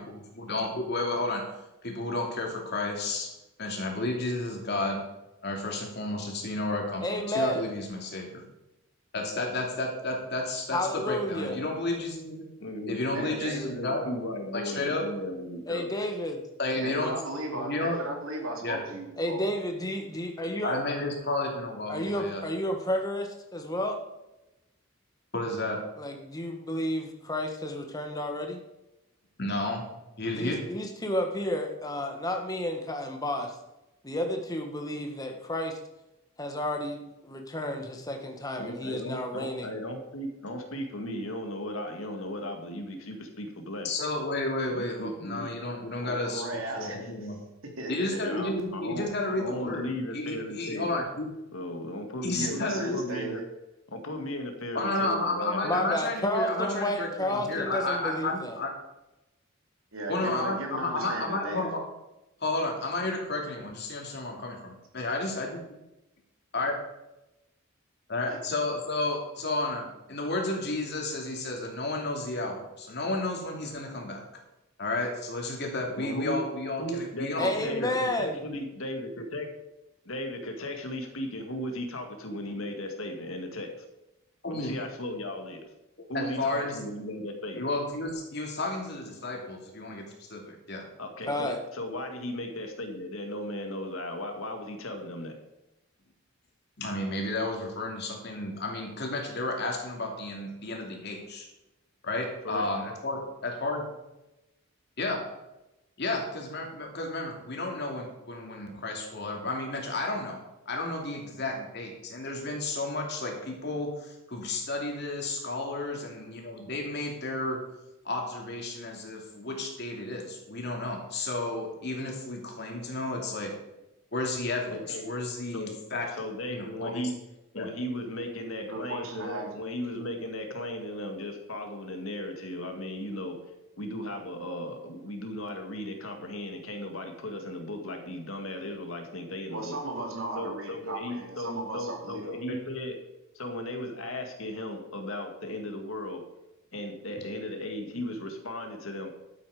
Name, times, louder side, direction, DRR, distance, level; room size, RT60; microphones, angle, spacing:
voice 1, 0.0-1.4 1.8-3.3 3.6-5.0 5.4-8.4 9.1-12.4 12.9-14.0 14.5-15.0 16.6-17.1 17.5-18.0 18.6-18.8 20.6-22.4 25.3-25.8 29.4-29.9 30.2-30.6 43.8-47.4 47.9-51.3 52.2-53.0 54.7-58.7 60.1-61.8 62.4-65.5 66.5-66.7 68.1-74.2 74.8-77.9 84.4-84.7 86.1-86.8 87.6-90.9 96.8-101.5 102.0-103.8 105.0-105.2 106.0-110.4 110.7-117.6 118.0-123.5 124.1-126.1 126.5-127.0 127.5-127.7 142.5-142.6, left 2 dB, 55° left, 1 dB, 2.7 m, -32 dB
voice 2, 7.0-7.6 10.7-11.6 15.7-16.4 19.2-20.8 21.9-24.0 26.0-28.6 30.3-33.6 34.0-35.8 36.4-39.7 55.6-58.6 77.4-78.4 91.3-91.6, left 1 dB, 15° left, 4 dB, 1.4 m, -31 dB
voice 3, 12.6-13.3 13.6-15.9 38.6-43.9 44.7-45.5 48.1-49.0 49.3-51.0 51.5-53.4 53.9-55.6 76.0-76.4 76.8-79.5 80.1-83.9 84.5-85.6 86.1-87.6 91.0-95.4 102.4-102.7 124.7-125.1 125.5-125.7 126.2-127.1 127.5-133.3 133.8-139.8 140.3-143.0 143.4-146.2 146.7-149.1, left 1 dB, 80° left, 5 dB, 1.9 m, -36 dB
voice 4, 13.1-13.6 16.8-19.4 46.0-47.1 47.6-48.2 52.3-53.4 59.9-61.7 68.3-68.4 128.6-129.5 139.5-142.4, right 2 dB, 80° right, 1 dB, 2.9 m, -36 dB
12.0 x 8.5 x 4.9 m, 0.94 s
head